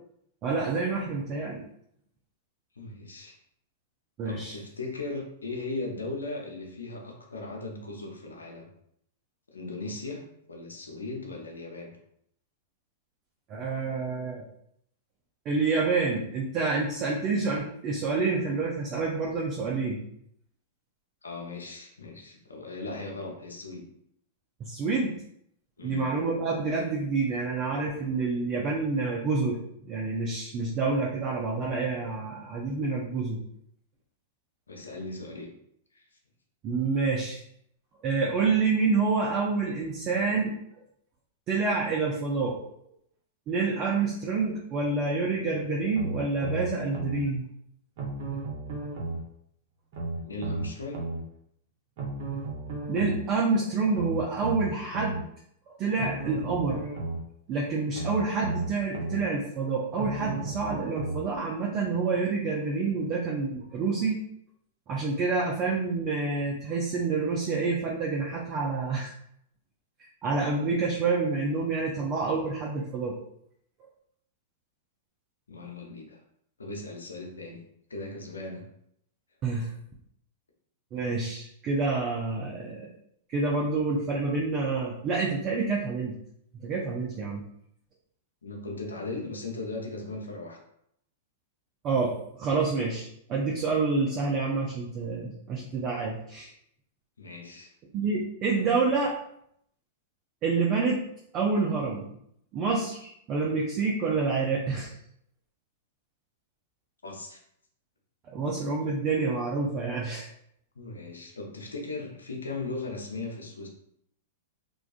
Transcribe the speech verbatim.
اه لا، زي ما احنا متهيألي. ماشي. طب ماشي. تفتكر ايه هي الدولة اللي فيها اكتر عدد جزر في العالم؟ اندونيسيا ولا السويد ولا اليابان؟ آه اليابان. انت انت سألتني سؤال سؤالين، خلي بالك هسألك برضه أنا سؤالين. اه ماشي ماشي. طب آه، لا هي غلط، هي السويد. السويد. دي مم. معلومة بقى بجد جديدة، يعني أنا عارف إن اليابان جزر، يعني مش مش دولة كده على بعضها، لا هي عديد من الجزر. بس قال لي سؤالين. ماشي. آه قول لي مين هو أول إنسان طلع إلى الفضاء؟ نيل أرمسترونج ولا يوري جagarin ولا باز ألدرين؟ نيل ارمسترونج. نيل أرمسترونج هو أول حد طلع القمر، لكن مش أول حد طلع طلع الفضاء. أول حد صعد إلى الفضاء عامة هو يوري جagarin، وده كان روسي. عشان كده فاهم، آه، تحس إن روسيا إيه فاردة جناحاتها على على أمريكا شوية، بما إنهم يعني طلعوا أول حد الفضاء. معلومة جديدة. طب اسأل السؤال التاني كده كسبانة. ماشي كده. كده برضو الفرق ما بيننا، لا أنت بتهيألي كده اتعادلت. أنت كده اتعادلت يا عم. انا كنت اتعادلت، بس انت دلوقتي كسبان فرق واحد. اه خلاص ماشي، اديك سؤال سهل يا عم عشان ت... عشان تتعادل. ماشي. ايه الدولة اللي بنت اول هرم؟ مصر ولا المكسيك ولا العراق؟ مصر. مصر ام الدنيا معروفة يعني. ماشي. طب تفتكر في كام لغة رسمية في سويسرا؟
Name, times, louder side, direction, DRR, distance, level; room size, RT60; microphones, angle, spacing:
voice 1, 0.4-1.6 4.2-4.6 13.5-14.4 15.5-20.1 24.6-25.1 25.8-29.6 29.8-33.4 36.6-37.4 38.0-40.5 41.5-42.6 43.5-47.4 52.9-55.3 55.7-57.1 57.5-64.2 64.9-69.1 70.0-73.2 79.4-79.7 80.9-82.9 83.3-86.1 86.6-87.4 91.8-96.5 97.9-99.1 100.4-101.0 101.3-102.1 102.5-104.9 108.3-110.3, right 4 dB, 35° right, -3 dB, 0.4 m, -28 dB
voice 2, 2.7-3.4 4.2-8.7 9.5-11.9 21.2-23.9 25.8-26.1 34.7-35.5 35.9-36.2 50.2-51.0 75.5-76.2 76.6-77.6 77.9-78.6 88.4-90.6 97.2-97.7 107.0-107.4 110.7-113.7, left 2 dB, 90° left, 0 dB, 0.5 m, -38 dB
sound 1, 46.0-47.2 48.0-49.2 49.9-51.2 52.0-53.2 53.9-55.2 56.0-57.2 57.9-59.2 60.0-61.2 61.9-62.0, right 3 dB, 55° right, 0.8 m, -33 dB
2.4 x 2.3 x 2.4 m, 0.72 s
hypercardioid pair, 110°, 0 cm